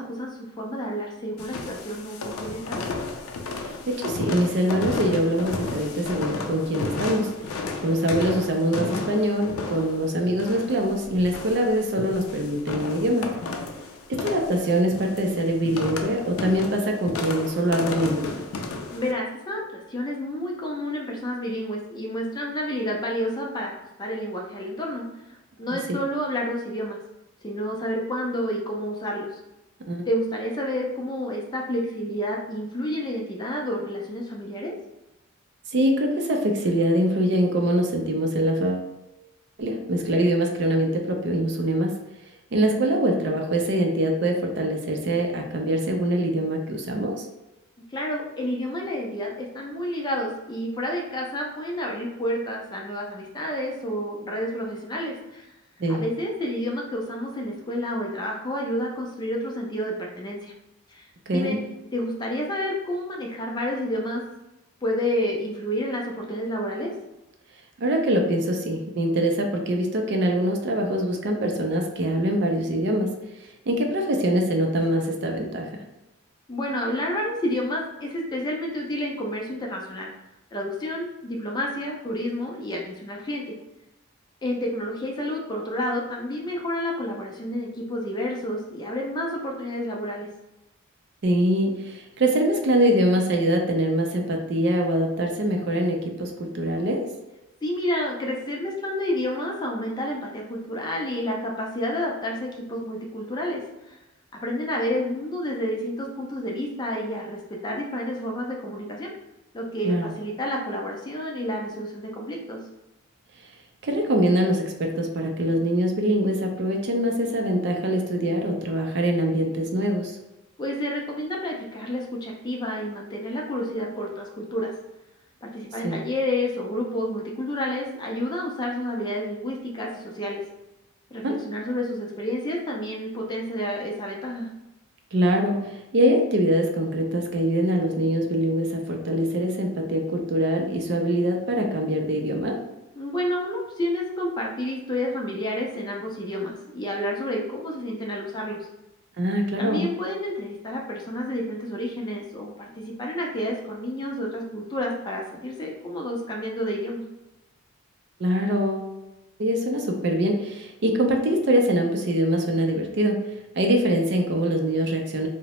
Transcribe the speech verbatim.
Accusato su forma dare la simulación un poco de salud. De hecho, sí, mis hermanos y yo hablamos diferentes sabiendo con quién estamos. Con los abuelos usamos más español, con los amigos mezclamos y en la escuela a veces solo nos permiten el idioma. ¿Esta adaptación es parte de ser bilingüe o también pasa con quienes solo hablan inglés? Verás, esta adaptación es muy común en personas bilingües y muestra una habilidad valiosa para ajustar el lenguaje al entorno. No es sí. solo hablar dos idiomas, sino saber cuándo y cómo usarlos. Uh-huh. ¿Te gustaría saber cómo esta flexibilidad influye en la identidad o relaciones familiares? Sí, creo que esa flexibilidad influye en cómo nos sentimos en la familia. Mezclar idiomas crea un ambiente propio y nos une más. En la escuela o el trabajo, ¿esa identidad puede fortalecerse a cambiar según el idioma que usamos? Claro, el idioma y la identidad están muy ligados y fuera de casa pueden abrir puertas a nuevas amistades o redes profesionales. Sí. A veces el idioma que usamos en la escuela o el trabajo ayuda a construir otro sentido de pertenencia. Okay. Dime, ¿te gustaría saber cómo manejar varios idiomas puede influir en las oportunidades laborales? Ahora que lo pienso, sí, me interesa porque he visto que en algunos trabajos buscan personas que hablen varios idiomas. ¿En qué profesiones se nota más esta ventaja? Bueno, hablar varios idiomas es especialmente útil en comercio internacional, traducción, diplomacia, turismo y atención al cliente. En tecnología y salud, por otro lado, también mejora la colaboración en equipos diversos y abre más oportunidades laborales. Sí, crecer mezclando idiomas ayuda a tener más empatía o adaptarse mejor en equipos culturales. Sí, mira, crecer mezclando idiomas aumenta la empatía cultural y la capacidad de adaptarse a equipos multiculturales. Aprenden a ver el mundo desde distintos puntos de vista y a respetar diferentes formas de comunicación, lo que Claro. facilita la colaboración y la resolución de conflictos. ¿Qué recomiendan los expertos para que los niños bilingües aprovechen más esa ventaja al estudiar o trabajar en ambientes nuevos? Pues se recomienda practicar la escucha activa y mantener la curiosidad por otras culturas. Participar en Sí. talleres o grupos multiculturales ayuda a usar sus habilidades lingüísticas y sociales. Ah, Reflexionar sobre sus experiencias también potencia esa ventaja. claro. ¿Y hay actividades concretas que ayuden a los niños bilingües a fortalecer esa empatía cultural y su habilidad para cambiar de idioma? Bueno, una opción es compartir historias familiares en ambos idiomas y hablar sobre cómo se sienten al usarlos. Ah, También claro. pueden entrevistar a personas de diferentes orígenes o participar en actividades con niños de otras culturas para sentirse cómodos cambiando de idioma. Claro. Oye, suena súper bien. Y compartir historias en ambos idiomas suena divertido. ¿Hay diferencia en cómo los niños reaccionan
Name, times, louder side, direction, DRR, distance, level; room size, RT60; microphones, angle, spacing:
voice 1, 0.0-2.8 18.9-23.7 24.0-25.0 25.6-27.0 27.4-29.4 30.1-34.7 47.9-55.5 55.9-60.5 60.9-61.1 61.3-61.6 61.9-64.2 64.8-66.9 76.5-80.1 80.5-83.5 84.4-90.3 97.6-103.6 103.9-104.0 104.3-109.1 109.5-112.6 120.6-124.7 125.4-130.4 131.1-134.5 143.0-148.6 149.6-157.0, left 1 dB, 20° left, -1 dB, 0.4 m, -30 dB
sound 1, 1.4-19.1, left 3 dB, 85° left, 0.4 m, -33 dB
voice 2, 3.6-7.3 7.8-13.3 14.1-18.4 25.7-26.0 29.9-30.1 35.7-38.9 39.6-41.9 42.5-47.3 55.8-56.0 61.3-61.6 67.8-73.1 73.7-75.7 91.2-97.0 109.8-110.1 113.8-120.2 125.8-126.0 131.2-131.3 135.1-142.6 149.2-149.9 158.2-158.9 159.4-163.2 163.6-165.3, right 1 dB, 55° right, 2 dB, 0.4 m, -23 dB
2.8 x 2.1 x 2.9 m, 0.97 s
head